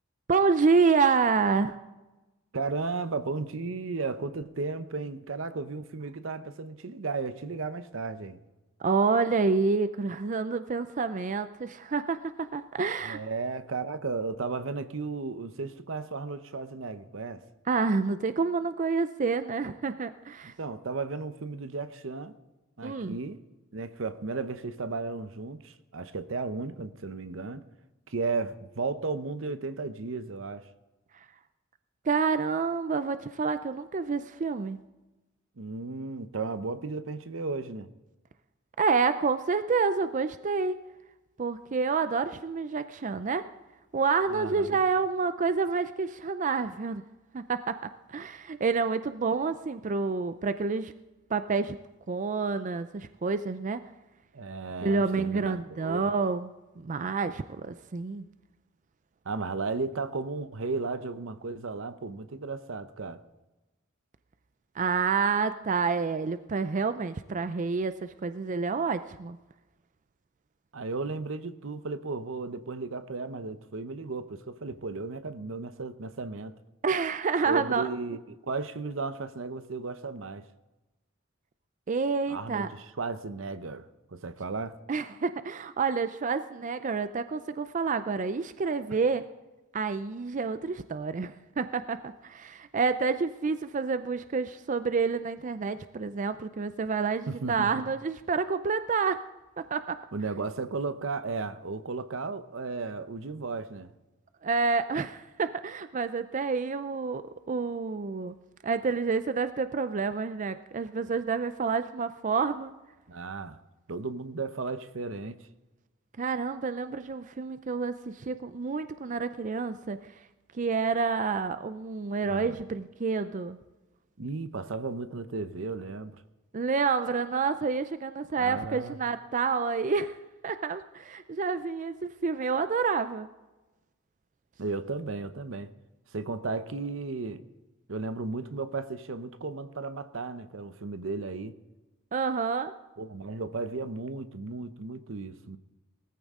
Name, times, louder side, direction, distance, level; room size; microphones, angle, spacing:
voice 1, 0.3-1.7 8.8-13.2 17.7-20.5 22.8-23.2 32.1-34.8 38.8-40.8 41.4-43.4 43.9-47.0 47.3-50.9 51.3-51.8 52.1-53.8 54.8-56.5 56.8-58.2 64.8-69.4 76.8-77.9 81.9-82.7 84.9-89.2 89.7-99.2 99.6-100.0 104.4-108.3 108.6-112.7 116.2-120.0 120.5-123.6 126.5-130.1 130.4-133.3 142.1-142.7, right 4 dB, 40° right, 0.4 m, -28 dB
voice 2, 2.5-8.4 13.0-17.4 20.4-22.3 22.8-23.4 23.7-27.6 28.1-30.7 35.6-37.9 44.3-44.8 54.3-56.0 59.2-63.2 70.7-76.5 77.4-80.4 82.3-84.8 97.3-97.8 100.1-103.9 113.1-113.6 113.9-115.4 122.2-122.6 124.2-126.1 128.4-129.0 134.6-135.7 136.1-137.4 137.9-141.6 143.0-145.6, right 4 dB, 75° right, 0.8 m, -34 dB
19.0 x 14.0 x 3.7 m
head